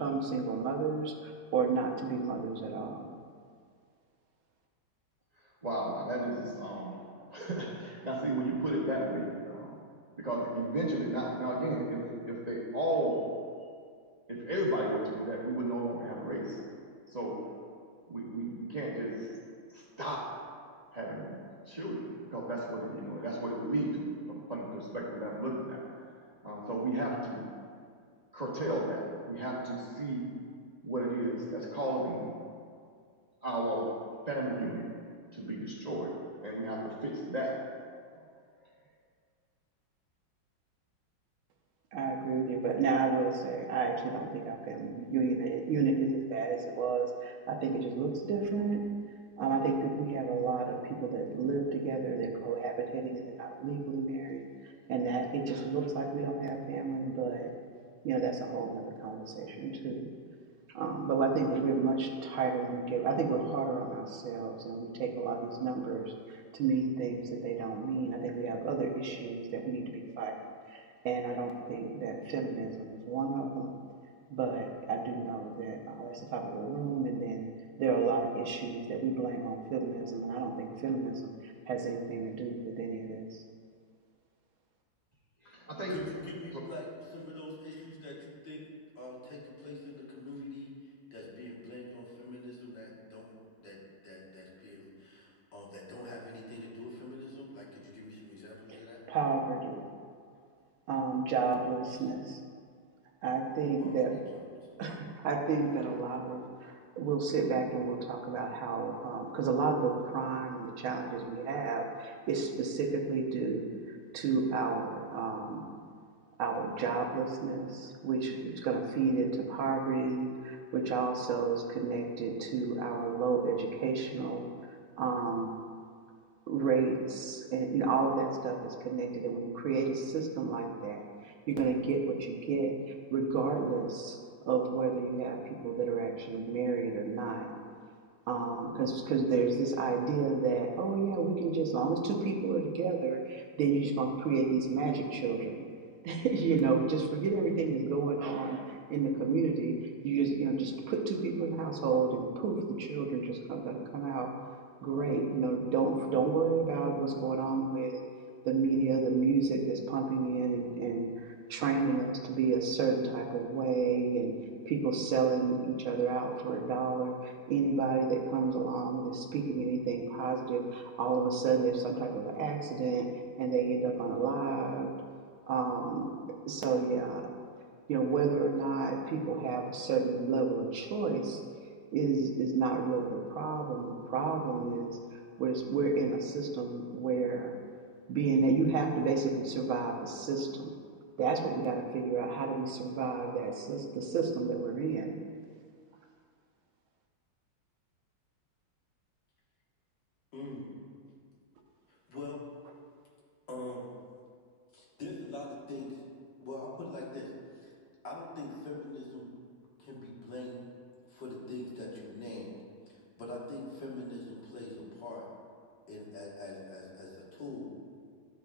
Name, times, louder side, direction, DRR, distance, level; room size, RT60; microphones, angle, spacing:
voice 1, 0.0-3.1 41.9-48.9 49.4-54.4 54.9-57.5 58.0-60.1 60.7-70.4 70.7-73.7 74.3-77.5 77.8-83.4 99.1-99.8 100.9-102.4 103.2-104.2 104.8-115.7 116.4-124.4 125.0-125.5 126.5-134.2 134.5-137.5 138.3-145.6 146.0-154.3 154.8-158.0 158.4-164.4 164.6-173.1 173.4-174.9 175.5-176.1 176.5-177.3 177.9-181.4 181.9-187.6 188.1-190.7 191.2-195.2, right 5 dB, 90° right, 3 dB, 1.7 m, -31 dB
voice 2, 5.6-9.8 10.2-13.2 14.3-16.6 17.1-17.3 18.1-19.3 19.7-20.4 20.9-21.4 21.7-25.8 26.4-27.4 28.3-30.2 30.8-32.3 33.4-33.9 34.3-34.9 35.3-36.1 36.4-37.5 85.4-85.9, right 1 dB, 30° right, -6 dB, 0.9 m, -34 dB
voice 3, 85.9-88.7 89.0-99.0 100.4-100.5 101.8-102.0 103.8-104.7 200.3-200.7 201.9-202.4 203.5-203.9 204.7-206.0 206.4-207.7 208.0-209.3 209.8-210.7 211.1-212.5 212.9-215.3 215.9-217.7, left 2 dB, 65° left, -4 dB, 2.1 m, -44 dB
12.5 x 6.7 x 2.3 m, 2.1 s
omnidirectional pair, 2.2 m